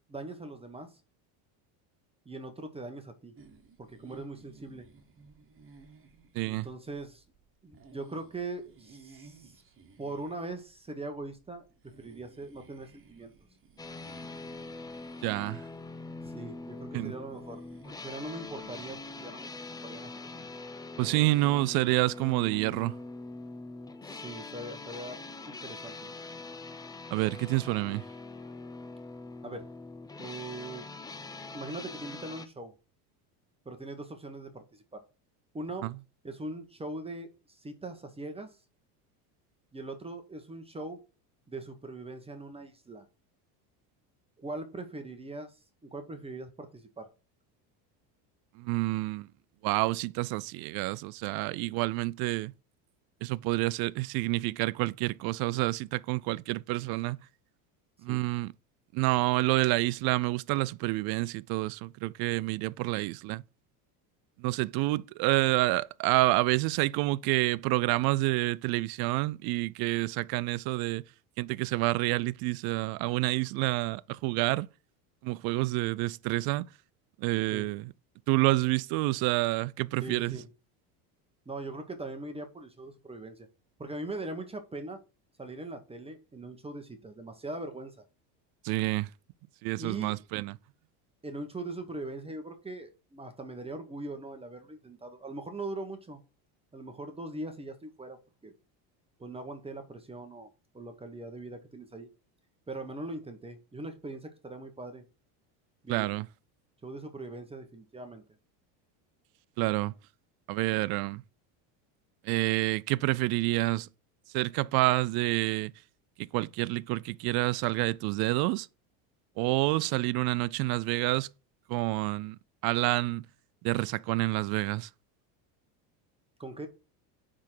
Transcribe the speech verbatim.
dañas a los demás y en otro te dañas a ti, porque como eres muy sensible. Sí, Entonces, yo creo que por una vez sería egoísta, preferiría ser- no tener sentimientos. ya. Sí, yo creo que En- sería lo mejor. Porque ya no me importaría, ya no me preocuparía las personas. Pues sí, no serías como de hierro. Sí, estaría, estaría interesante. A ver, ¿qué tienes para mí? A ver, eh, imagínate que te invitan a un show, pero tienes dos opciones de participar. Uno Ajá. es un show de citas a ciegas y el otro es un show de supervivencia en una isla. ¿Cuál preferirías, en cuál preferirías participar? Mm, wow, citas a ciegas. O sea, igualmente eso podría ser, significar cualquier cosa. O sea, cita con cualquier persona. Sí, Mm, no, lo de la isla, me gusta la supervivencia y todo eso. Creo que me iría por la isla. No sé, tú, eh, a, a veces hay como que programas de televisión y que sacan eso de gente que se va a realities a, a una isla a jugar, como juegos de destreza. sí, Eh, ¿tú lo has visto? O sea, ¿qué sí, sí, prefieres? sí. No, yo creo que también me iría por el show de supervivencia. Porque a mí me daría mucha pena salir en la tele en un show de citas, demasiada vergüenza. Sí, sí, eso es más Y pena. en un show de supervivencia yo creo que hasta me daría orgullo, ¿no? El haberlo intentado. A lo mejor no duró mucho, a lo mejor dos días y ya estoy fuera porque pues no aguanté la presión o, o la calidad de vida que tienes ahí. Pero al menos lo intenté. Es una experiencia que estaría muy padre vivir. Claro, Show de supervivencia definitivamente. claro. A ver, um, eh, ¿qué preferirías? ¿Ser capaz de que cualquier licor que quieras salga de tus dedos? ¿O salir una noche en Las Vegas con Alan de resacón en Las Vegas? ¿Con qué?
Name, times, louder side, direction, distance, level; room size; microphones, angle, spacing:
voice 1, 0.1-1.0 2.2-3.3 3.8-4.9 6.5-7.2 7.6-9.6 10.0-13.3 16.2-19.5 19.8-20.5 24.0-25.2 25.5-26.1 29.4-29.7 30.2-30.9 31.5-32.7 33.6-35.0 35.5-35.9 36.2-38.6 39.7-41.0 41.5-43.0 44.4-45.6 45.8-47.1 58.1-58.2 77.5-77.7 80.0-80.4 81.5-83.5 83.8-85.0 85.4-88.0 89.8-90.2 91.2-96.2 96.7-98.5 99.2-102.1 102.7-105.0 105.8-106.1 106.8-108.2 126.4-126.7, right 2 dB, 15° right, 1.0 m, -41 dB
sound 1, 3.3-19.1, right 4 dB, 30° right, 1.5 m, -58 dB
voice 2, 6.3-6.7 15.2-15.6 16.4-16.5 16.9-17.1 21.0-23.0 27.1-28.0 35.8-35.9 48.6-49.3 49.6-52.5 53.2-57.2 58.0-58.5 58.9-63.4 64.4-71.0 71.4-74.7 75.2-76.7 77.2-77.9 78.3-80.4 88.6-89.1 89.6-90.6 105.9-106.3 109.6-109.9 110.5-111.2 112.2-113.9 114.3-115.7 116.2-118.7 119.4-121.3 121.7-123.2 123.6-124.9, right 20 dB, 55° right, 0.5 m, -28 dB
sound 2, 13.8-32.5, left 3 dB, 10° left, 0.4 m, -43 dB
9.4 x 3.8 x 4.6 m
supercardioid pair, 120°, 44 cm